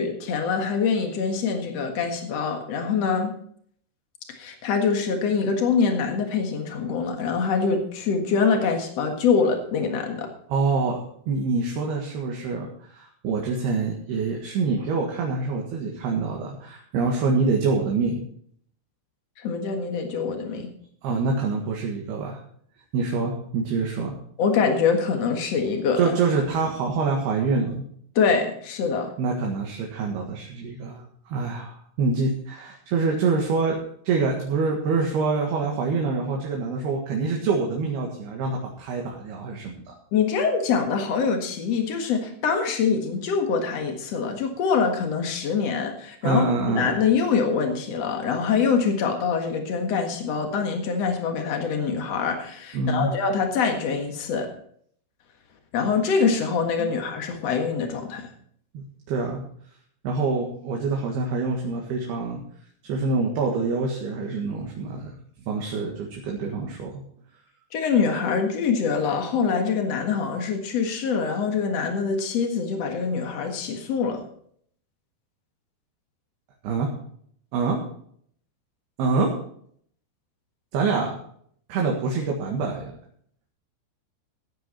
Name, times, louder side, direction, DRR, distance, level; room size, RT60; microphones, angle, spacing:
voice 1, 0.0-3.3 4.3-10.3 19.4-20.7 24.4-26.1 28.1-29.1 40.1-54.5 55.7-58.3 67.7-74.2, left 5 dB, 70° left, 4 dB, 1.5 m, -24 dB
voice 2, 10.5-18.2 21.0-22.4 22.9-24.1 26.0-27.8 29.2-33.8 34.0-39.9 46.2-47.0 52.7-53.1 56.8-56.9 58.7-59.4 60.0-62.4 62.8-65.1 65.5-67.0 76.6-76.9 77.5-77.8 79.0-79.3 80.7-81.2 81.7-82.9, right 4 dB, 60° right, 0 dB, 3.4 m, -26 dB
16.0 x 9.1 x 4.3 m, 0.62 s
omnidirectional pair, 5.6 m